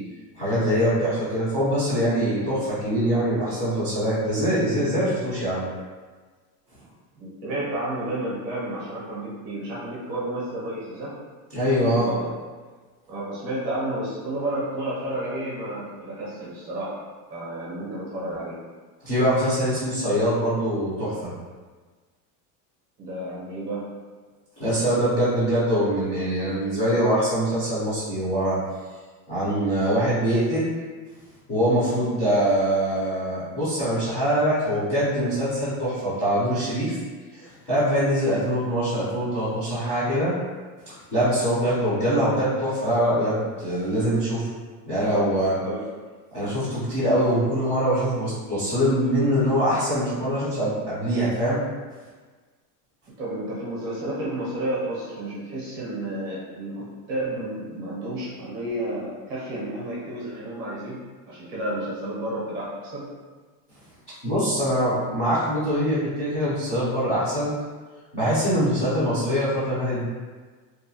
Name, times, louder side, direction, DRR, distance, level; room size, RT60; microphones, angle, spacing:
voice 1, 0.4-5.6 11.5-12.1 19.0-21.3 24.6-28.6 29.3-30.7 31.5-37.0 37.3-40.3 40.9-44.5 44.9-45.6 46.3-51.6 64.2-67.5 68.1-70.0, equal, 20° left, -13 dB, 0.4 m, -23 dB
voice 2, 7.1-11.2 11.9-12.3 13.1-17.0 17.3-18.6 23.0-23.9 45.6-45.8 53.2-63.1, right 1 dB, 30° right, -7 dB, 0.7 m, -31 dB
2.8 x 2.1 x 2.6 m, 1.4 s
supercardioid pair, 180°, 46 cm